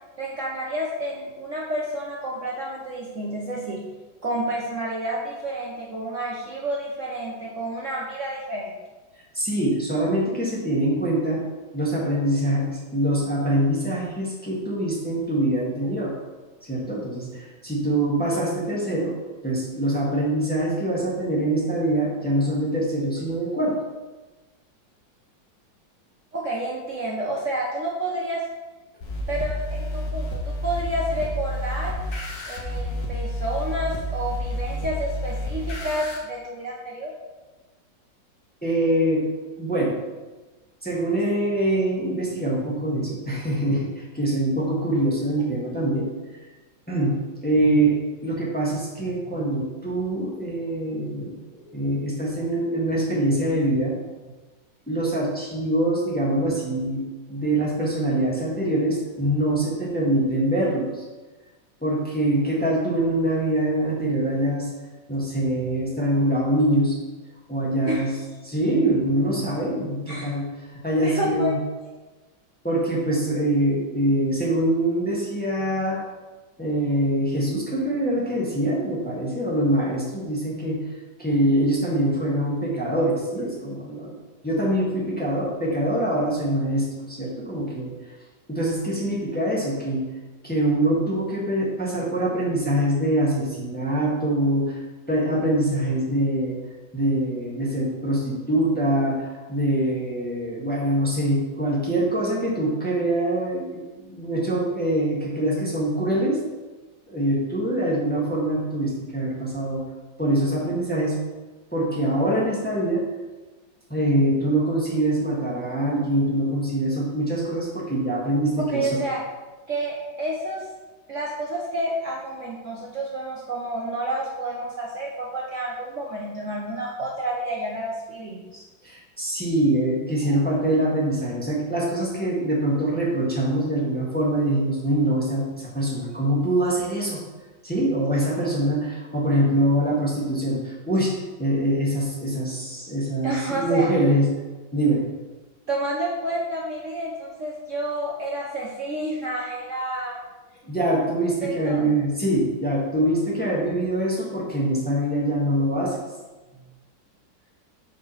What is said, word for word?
reencarnarías en una persona completamente distinta, es decir, con personalidad diferente, con un archivo diferente, con una vida diferente. Sí, solamente que se tiene en cuenta los aprendizajes, los aprendizajes que tuviste en tu vida anterior, ¿cierto? Entonces, si tú pasaste tercero, pues los aprendizajes que vas a tener en esta vida ya no son de tercero, sino de cuarto. Ok, entiendo. O sea, tú no podrías, pero en tu punto, tú podrías recordar eh, personas o vivencias específicas de tu vida anterior. Eh, bueno, según he investigado un poco de eso, que soy un poco curioso del tema también, eh, lo que pasa es que cuando tú eh, eh, estás en, en una experiencia de vida, los archivos, digámoslo así, de las personalidades anteriores no se te permiten verlos. Porque, ¿qué tal tú en una vida anterior hayas, no sé, estrangulado niños? O hayas, sí, uno no sabe, ¿qué tal? Hayas sido, porque pues, eh, eh, según decía eh, Jesús, creo que era lo que decía, me parece, o los maestros dicen que, que ellos también fueron pecadores, ¿sí? Es como, ¿no? Yo también fui pecador, pecador, ahora soy maestro, ¿cierto? Como que, entonces, ¿qué significa eso? Que, que uno tuvo que pasar por aprendizajes de asesinato, aprendizajes de, de, de ser prostituta, de, bueno, no sé, cualquier cosa que tú creas, de hecho, eh, que creas que son crueles, eh, tú de alguna forma tuviste que haber pasado por esos aprendizajes, porque ahora en esta vida eh, tú no concibes matar a alguien, tú no concibes muchas cosas porque ya aprendiste okay, que eso... O sea, que esos, las cosas que a momento nosotros vemos como no las podemos hacer fue porque en algún momento, en alguna otra vida ya las vivimos. Sí, eh, que hicieron parte del aprendizaje. O sea, las cosas que de pronto reprochamos de alguna forma y dijimos, no, no, esa, esa persona, ¿cómo pudo hacer eso? ¿Sí? O esa persona, o por ejemplo la prostitución. Uy, eh, esas, esas, esas no, mujeres, o sea, dime. Tomando en cuenta mi vida, entonces yo era asesina, era... Ya tuviste que haber, sí, ya tuviste que haber vivido eso porque en esta vida ya no lo haces.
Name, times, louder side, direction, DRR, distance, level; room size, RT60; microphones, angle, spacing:
voice 1, 0.2-3.9 4.2-8.7 26.3-28.4 29.3-31.9 32.5-37.1 67.9-68.0 70.1-70.3 71.0-71.5 118.6-119.2 119.7-120.7 121.1-128.6 130.2-130.4 143.2-143.9 145.7-150.2 151.4-151.9, right 1 dB, 50° right, -3 dB, 1.2 m, -29 dB
voice 2, 9.3-11.4 11.7-16.1 16.7-19.1 19.4-23.8 38.6-39.2 39.6-39.9 40.8-46.1 46.9-48.0 48.2-51.3 51.7-53.9 54.9-57.0 57.3-61.0 61.8-64.7 65.1-67.0 67.5-68.1 68.4-70.5 70.7-71.6 72.6-76.0 76.6-80.8 81.2-84.2 84.4-87.9 88.5-90.0 90.4-94.8 95.1-96.6 96.9-106.4 107.1-109.8 110.2-111.2 111.7-113.1 113.9-119.0 128.8-137.2 137.6-141.1 141.4-144.3 144.7-145.0 150.6-155.9, right 1 dB, 5° left, -4 dB, 1.6 m, -24 dB
sound 1, 29.0-36.2, equal, 45° left, 1.7 m, -30 dB
7.0 x 5.2 x 5.7 m, 1.2 s
omnidirectional pair, 2.0 m